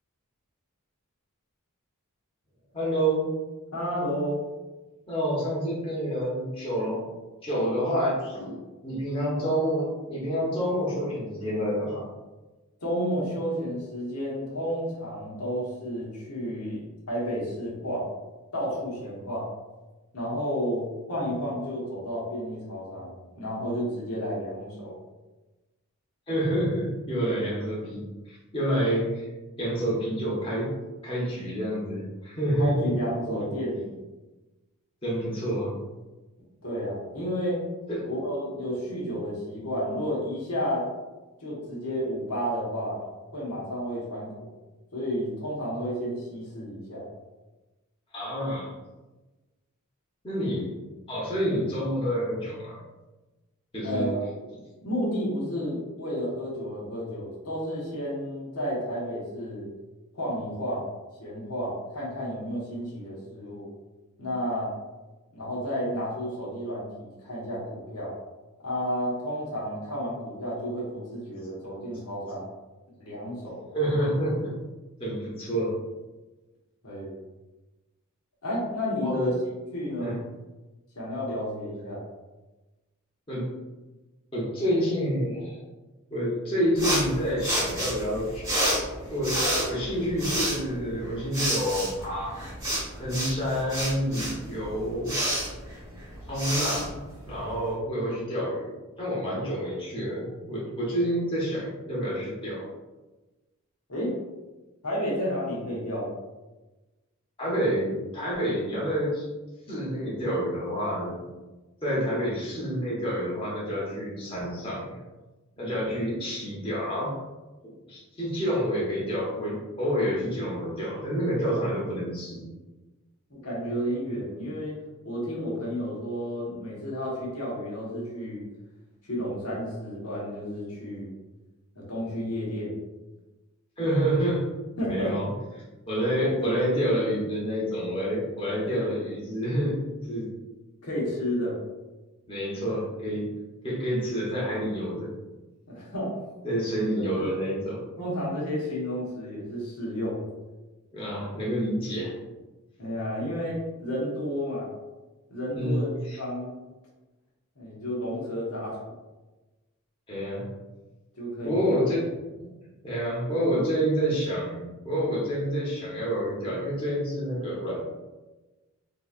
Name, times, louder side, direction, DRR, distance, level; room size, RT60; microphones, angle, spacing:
voice 1, 2.7-3.3 5.1-7.1 7.4-12.0 26.3-28.0 28.3-29.3 29.6-30.7 31.0-32.9 33.3-33.5 35.0-35.8 37.9-38.1 48.1-48.7 50.2-50.7 51.1-52.8 53.7-54.1 73.7-74.6 75.0-75.8 79.0-79.3 80.0-80.2 83.3-83.5 84.3-85.6 86.1-88.5 89.1-92.3 93.0-95.2 96.3-96.9 97.3-102.6 107.4-109.3 109.7-111.2 111.8-115.0 115.6-117.2 117.9-122.4 133.8-134.5 134.8-135.3 135.9-139.8 140.1-140.3 142.3-143.3 143.6-145.1 146.4-147.8 150.9-152.1 155.5-156.2 160.1-160.5 161.4-162.0 162.4-162.5 162.8-167.8, equal, 25° left, -6 dB, 1.0 m, -28 dB
voice 2, 3.7-4.4 12.8-18.1 18.5-19.5 20.1-24.9 32.5-34.0 36.6-37.6 38.0-40.9 41.4-44.5 44.9-47.1 53.8-54.3 54.8-59.7 60.1-60.9 61.2-63.7 64.2-64.7 65.3-68.2 68.6-72.5 73.0-73.6 76.8-77.2 78.4-79.3 79.7-80.2 81.0-82.0 103.9-104.2 104.8-106.1 123.3-124.7 125.0-128.4 129.1-131.1 131.7-132.8 134.8-135.2 136.1-136.5 140.8-141.6 145.7-146.1 147.1-147.3 148.0-150.3 152.8-154.7 155.3-155.9 156.2-156.6 157.6-158.8 161.2-161.8, equal, 85° left, -5 dB, 1.3 m, -31 dB
sound 1, 86.7-97.7, right 1 dB, 15° right, 0.9 m, -30 dB
3.9 x 2.8 x 2.5 m, 1.1 s
head